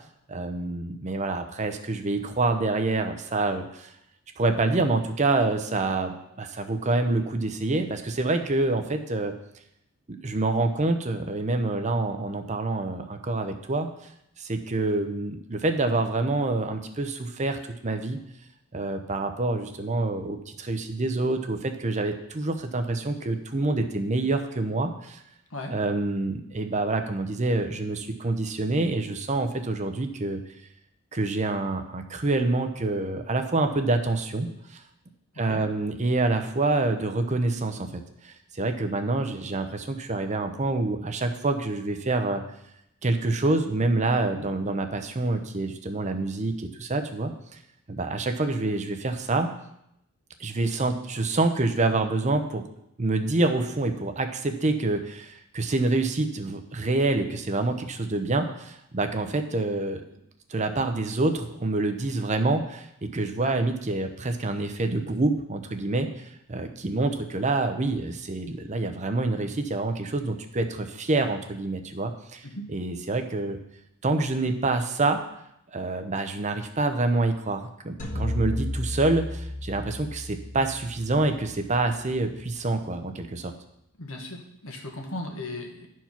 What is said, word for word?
Hem, mais voilà, après est-ce que je vais y croire derrière? Ça, heu, je pourrais pas le dire, mais en tout cas, heu, ça bah, ça vaut quand même le coup d'essayer parce que c'est vrai qu'en fait, heu, je m'en rends compte, heu et même, heu, là, en en en parlant, heu, encore avec toi, c'est que, mmh, le fait d'avoir vraiment, heu, un petit peu souffert toute ma vie, heu, par rapport justement aux aux petites réussites des autres ou au fait que j'avais toujours cette impression que tout le monde était meilleur que moi. Ouais. Hem et bah, voilà, comme on disait, heu, je me suis conditionné et je sens en fait aujourd'hui que que j'ai un un cruel manque, heu, à la fois un peu d'attention, Ouais. hem et à la fois, heu, de reconnaissance, en fait. C'est vrai que maintenant j'ai j'ai l'impression que je suis arrivé à un point où à chaque fois que je vais faire, heu, quelque chose ou même là, heu, dans dans ma passion, heu, qui est justement la musique et tout ça, tu vois? Bah, à chaque fois que je vais je vais faire ça, je vais sent je sens que je vais avoir besoin pour me dire au fond et pour accepter que que c'est une réussite v réelle et que c'est vraiment quelque chose de bien, bah, qu'en fait, heu, de la part des autres, on me le dise vraiment et que je vois à la limite qu'il y a presque un «effet de groupe» entre guillemets, heu, qui montre que là, oui, c'est là, il y a vraiment une réussite, il y a vraiment quelque chose dont tu peux être «fier» entre guillemets, tu vois? Mmh mh. Et c'est vrai que tant que je n'ai pas ça, heu, bah, je n'arrive pas vraiment à y croire. Que quand je me le dis tout seul, j'ai l'impression que c'est pas suffisant et que c'est pas assez, heu, puissant quoi, en quelque sorte. Bien sûr et je peux comprendre et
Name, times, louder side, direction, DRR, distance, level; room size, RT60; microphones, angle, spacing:
voice 1, 0.3-3.9 4.4-9.3 10.2-13.9 14.4-18.2 18.7-25.2 25.7-30.4 31.1-34.8 35.4-42.4 43.0-47.3 47.9-49.5 50.4-52.6 53.0-60.0 60.5-73.6 74.0-75.2 75.7-83.5, right 2 dB, 35° right, 7 dB, 0.7 m, -27 dB
voice 2, 35.3-35.7 63.4-63.6 72.4-72.7 84.0-85.9, left 1 dB, 75° left, 2 dB, 1.5 m, -37 dB
sound 1, 78.0-82.3, left 1 dB, 35° left, 1.5 m, -34 dB
11.0 x 4.6 x 5.8 m, 0.79 s
head